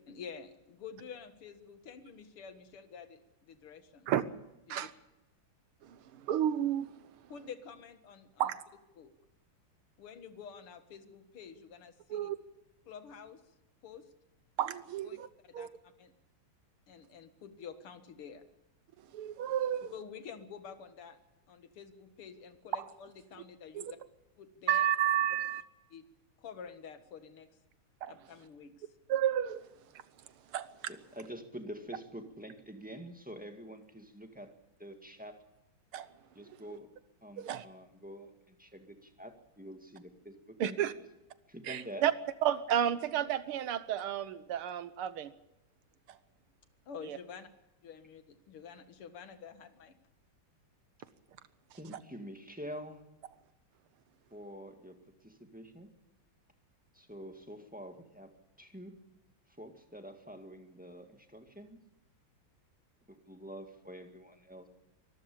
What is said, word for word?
Yeah, go do it on Facebook. Thank you, Michelle. Michelle got the, the directions. Put the comment on, on Facebook. When you go on our Facebook page, you're gonna see Clubhouse post. Go inside that comment and, and put your county there. So we can go back on that on the Facebook page and collect all the county that you guys put there, covering that for the next upcoming weeks. I just put the Facebook link again, so everyone please look at the chat. Just go um, uh, go and check the chat. You will see the Facebook link. Click on that. Take out, um, take out that pan out the um the um oven. Oh yeah. Giovanna, you're muted. Giovanna, Giovanna got hot mic. Thank you, Michelle, for your participation. So so far we have two folks that are following the instructions. We would love for everyone else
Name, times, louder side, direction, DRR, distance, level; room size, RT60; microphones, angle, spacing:
voice 1, 0.1-4.1 4.7-4.9 7.3-8.5 9.0-9.1 10.0-12.3 12.9-13.4 13.8-14.1 15.0-15.2 15.4-15.7 16.0-16.1 16.9-18.4 19.9-21.2 21.5-24.0 24.4-24.9 25.9-26.0 26.4-27.5 28.1-28.9 46.9-47.5 47.8-50.0, left 6 dB, 90° left, 10 dB, 2.5 m, -49 dB
voice 2, 6.3-6.9 8.4-8.6 12.1-12.4 14.6-15.3 15.5-15.7 19.1-19.9 23.8-23.9 24.7-25.6 28.0-28.1 29.1-29.7 30.5-30.7 35.9-36.1 37.4-37.6 40.6-40.9 41.7-42.1 42.4-45.3 47.1-47.2, right 10 dB, 85° right, 14 dB, 1.9 m, -31 dB
voice 3, 30.9-34.5 34.8-35.4 36.3-36.9 37.2-40.8 41.5-42.0 51.8-53.0 54.3-55.0 55.2-55.9 56.9-58.3 58.6-59.0 59.5-61.8 63.1-64.7, equal, 5° right, 5 dB, 1.7 m, -47 dB
24.0 x 14.0 x 8.7 m, 0.93 s
omnidirectional pair, 2.3 m